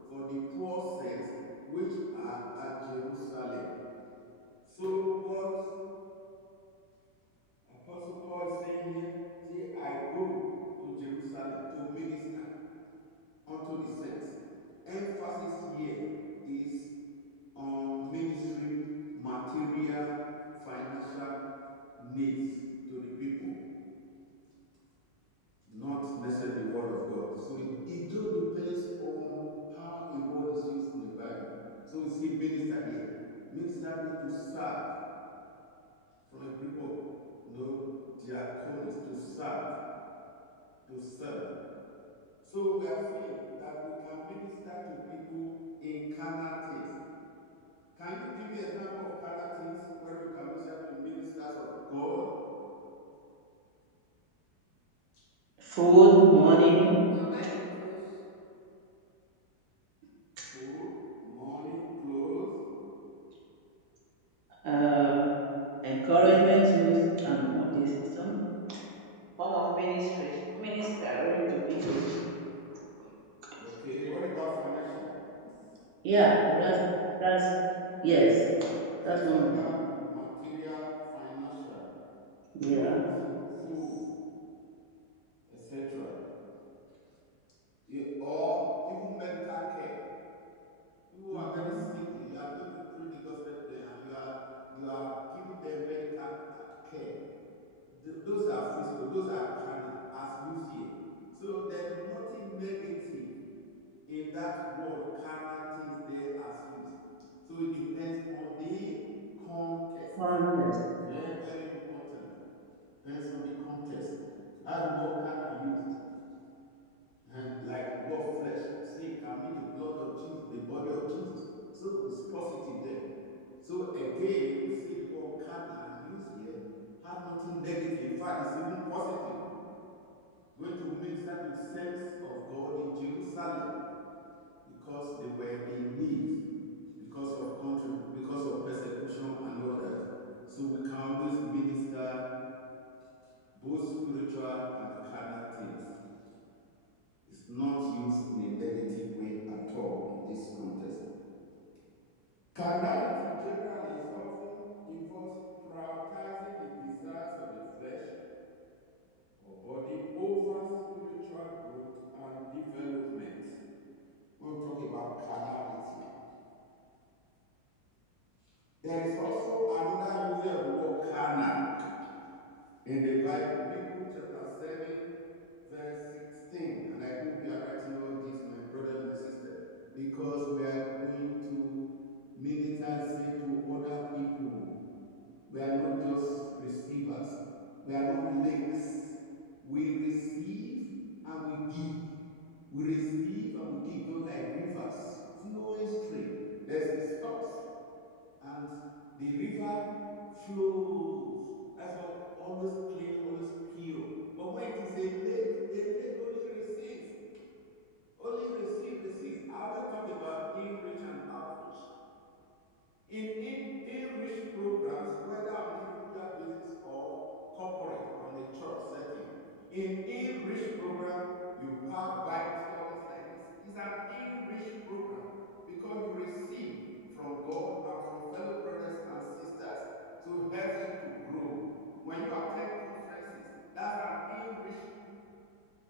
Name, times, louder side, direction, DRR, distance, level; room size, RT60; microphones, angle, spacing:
voice 1, 0.1-1.3 1.6-3.7 4.7-5.5 7.6-9.1 9.5-10.4 10.8-12.4 13.5-14.3 14.9-16.1 16.4-16.8 17.5-18.7 19.1-20.1 20.6-21.3 22.0-22.5 22.9-23.5 25.7-29.4 29.7-31.5 31.9-33.0 33.5-34.8 36.3-36.9 37.4-37.8 38.2-39.6 40.9-41.4 42.5-45.5 45.8-46.8 48.0-52.3 60.5-60.9 61.2-62.5 73.6-75.1 79.1-81.8 82.7-83.1 83.6-84.0 85.5-86.1 87.9-89.9 91.1-94.3 94.7-97.1 97.9-100.9 101.3-103.3 104.1-106.8 107.5-108.9 109.4-110.1 111.0-112.3 113.0-114.1 114.6-115.8 117.2-121.4 121.7-123.0 123.6-126.6 127.0-129.3 130.5-133.7 134.6-136.2 137.0-139.9 140.5-142.2 143.5-145.7 147.3-151.0 152.5-154.6 154.9-155.3 155.6-158.1 159.4-161.9 162.1-163.5 164.4-166.0 168.8-171.6 172.8-175.0 175.7-176.2 176.5-179.5 179.9-181.8 182.3-184.7 185.5-187.3 187.8-188.9 189.6-190.8 191.2-192.0 192.7-196.3 196.7-197.6 198.4-198.8 199.1-199.8 200.3-201.4 201.7-204.0 204.4-207.0 208.2-211.8 213.1-217.1 217.5-219.3 219.7-221.2 221.5-225.2 225.7-226.8 227.1-229.7 230.2-231.6 232.0-233.4 233.7-235.0, equal, 40° left, -12 dB, 1.2 m, -37 dB
voice 2, 55.6-56.9 64.6-65.2 65.8-68.3 69.4-72.2 76.0-76.8 77.2-77.5 78.0-78.7 79.0-79.6 82.6-83.0 91.3-91.6 110.2-110.8, right 2 dB, 75° right, -6 dB, 1.2 m, -24 dB
voice 3, 57.0-58.2 75.2-75.5 77.9-78.3 83.6-84.0 129.3-129.5, left 1 dB, 70° left, -7 dB, 1.1 m, -44 dB
4.2 x 2.8 x 2.4 m, 2.7 s
omnidirectional pair, 2.1 m